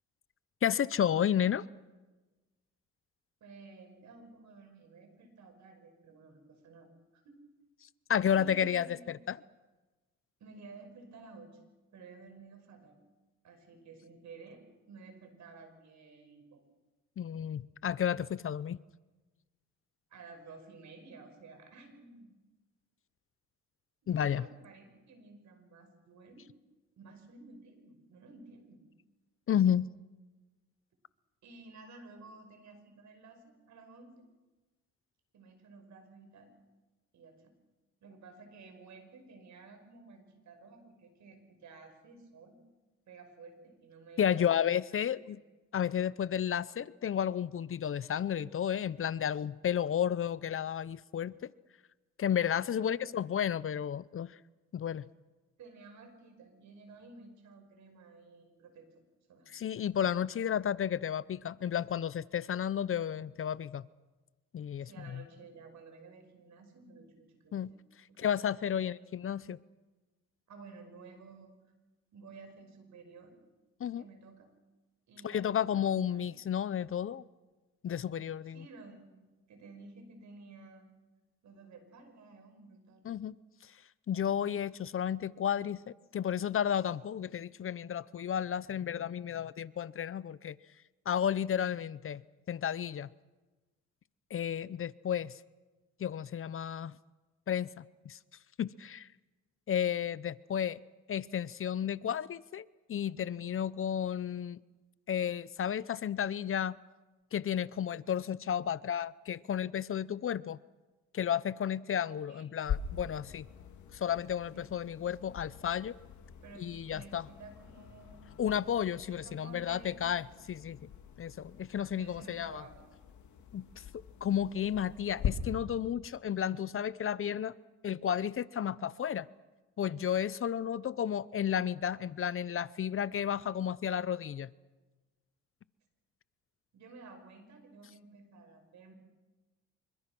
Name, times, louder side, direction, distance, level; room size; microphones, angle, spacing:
voice 1, 0.6-1.7 8.1-9.4 17.2-18.8 24.1-24.5 29.5-29.9 44.2-45.4 45.7-51.5 52.2-54.4 54.7-55.1 59.5-63.9 64.5-65.2 67.5-67.7 68.2-69.6 73.8-74.0 75.2-77.2 77.8-78.6 83.0-83.4 84.1-85.8 86.1-90.6 91.1-92.2 92.5-93.1 94.3-95.4 96.0-97.0 97.5-98.2 98.6-99.1 99.7-100.8 101.1-104.6 105.1-106.8 107.3-110.6 111.1-113.5 113.9-116.0 116.6-117.2 118.4-120.8 121.2-122.6 123.5-123.8 124.2-127.5 127.8-129.3 129.8-134.5, left 9 dB, 45° left, 0.7 m, -32 dB
voice 2, 3.4-7.4 8.3-9.1 10.4-11.5 11.9-13.0 13.4-16.6 20.1-22.4 24.1-26.5 27.0-28.8 31.4-34.1 35.3-36.5 37.1-37.6 38.0-42.6 43.1-44.5 45.0-45.4 52.6-53.2 55.6-58.9 59.3-59.5 64.8-67.6 68.1-68.2 70.5-71.7 72.1-73.4 74.0-74.5 75.1-76.2 78.5-80.9 81.4-83.0 112.3-112.5 114.5-114.7 116.4-118.3 119.1-120.1 120.7-120.8 121.9-122.8 136.7-138.9, right 3 dB, 70° right, 5.7 m, -53 dB
sound 1, 112.6-125.3, left 9 dB, 70° left, 2.8 m, -43 dB
26.5 x 24.5 x 6.1 m
cardioid pair, 90°, 30 cm